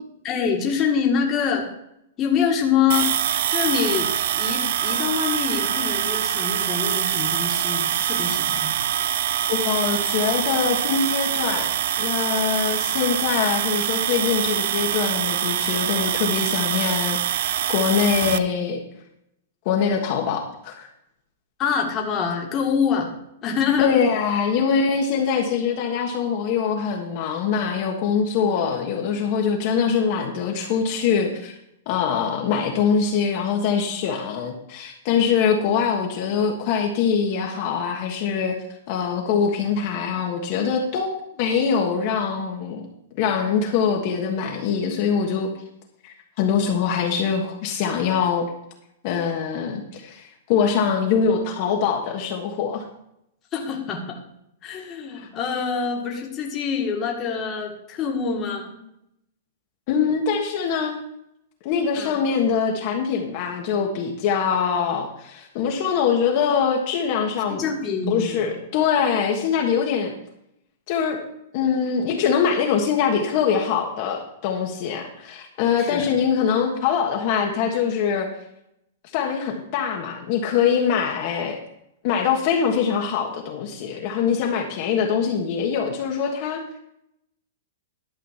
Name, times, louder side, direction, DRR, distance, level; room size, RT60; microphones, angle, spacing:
voice 1, 0.2-1.7 2.2-3.2 3.5-8.8 21.6-23.1 23.4-24.0 46.9-47.0 53.5-54.2 54.6-58.8 61.9-62.2 67.5-68.5 75.8-76.1, left 6 dB, 25° left, 1 dB, 1.7 m, -25 dB
sound 1, 2.9-18.4, right 10 dB, 60° right, 0.5 m, -24 dB
voice 2, 9.5-11.7 12.0-18.8 19.6-20.9 23.8-31.6 31.9-38.6 38.9-42.8 43.1-45.5 46.0-48.5 49.0-52.8 55.1-55.3 59.9-60.9 61.6-67.7 68.1-70.1 70.9-71.2 71.5-78.3 79.1-81.6 82.0-86.6, left 6 dB, 40° left, 1 dB, 1.4 m, -23 dB
11.5 x 4.9 x 7.4 m, 0.79 s
hypercardioid pair, 160°, 0 cm